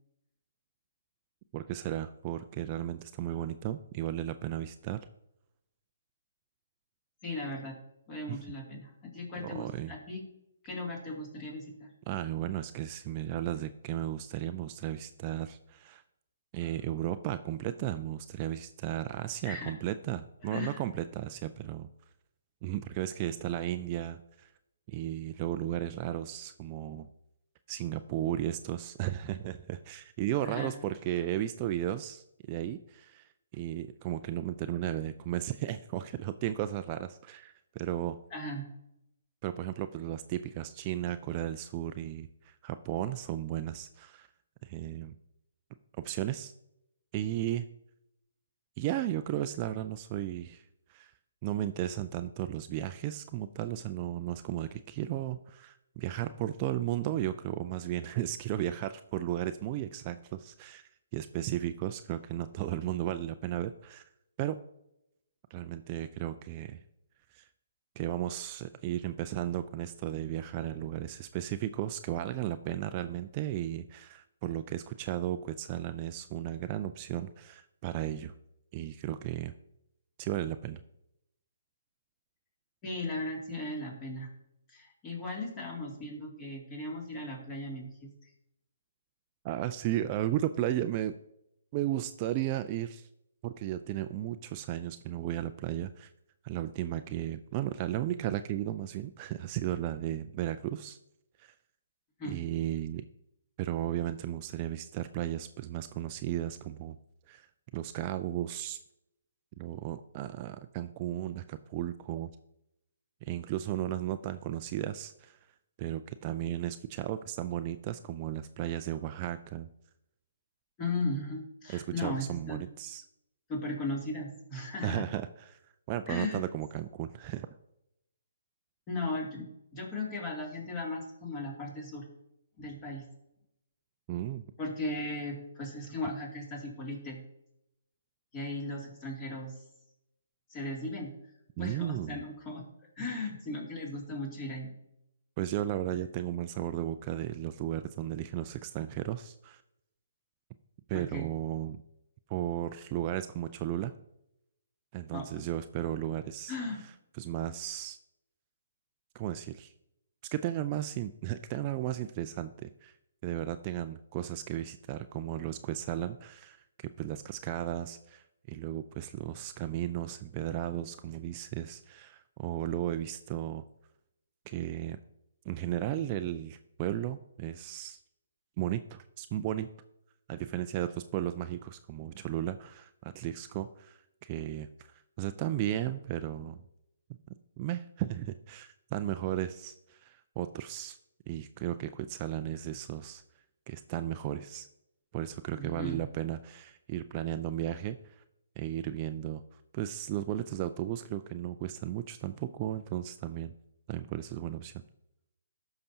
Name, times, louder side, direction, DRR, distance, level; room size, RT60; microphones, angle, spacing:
voice 1, 1.5-5.0 8.3-8.4 9.4-9.9 12.1-16.0 16.5-21.9 22.6-24.5 24.9-27.1 27.7-38.2 39.4-44.3 44.6-45.2 46.0-46.5 47.1-47.7 48.8-50.6 50.9-51.1 51.4-64.1 64.4-64.6 65.5-66.8 67.3-67.5 68.0-78.3 78.7-79.5 80.2-80.8 89.4-91.2 91.7-93.1 93.4-96.1 96.4-101.0 101.4-101.5 102.2-103.0 103.6-107.0 107.3-107.5 107.7-108.8 109.6-112.3 113.2-115.4 115.8-119.7 121.7-123.0 124.8-125.6 125.9-127.5 134.1-134.4 141.6-142.2 145.4-149.6 150.9-151.8 152.3-153.9 154.9-156.5 157.2-158.0 159.1-159.7 160.3-163.0 163.2-173.6 174.5-175.0 175.5-178.0 178.6-179.7 180.3-186.6 187.6-191.0 191.3-193.2 193.7-194.7 195.1-198.2 198.6-199.4 199.7-203.5 203.9-204.8, right 12 dB, 30° right, 10 dB, 0.3 m, -35 dB
voice 2, 7.2-7.8 8.1-10.2 10.6-11.9 19.5-19.7 20.4-20.8 30.4-30.7 38.3-38.6 82.8-84.3 84.7-88.3 102.2-102.4 120.8-122.6 123.5-125.0 126.1-126.4 128.9-132.0 132.6-133.0 134.6-137.2 138.3-139.6 140.5-141.1 141.6-144.7 150.9-151.3 155.1-155.3 156.5-156.8 195.6-196.0, left 2 dB, 25° left, -1 dB, 2.5 m, -37 dB
13.5 x 5.8 x 2.8 m, 0.81 s
hypercardioid pair, 140°, 0 cm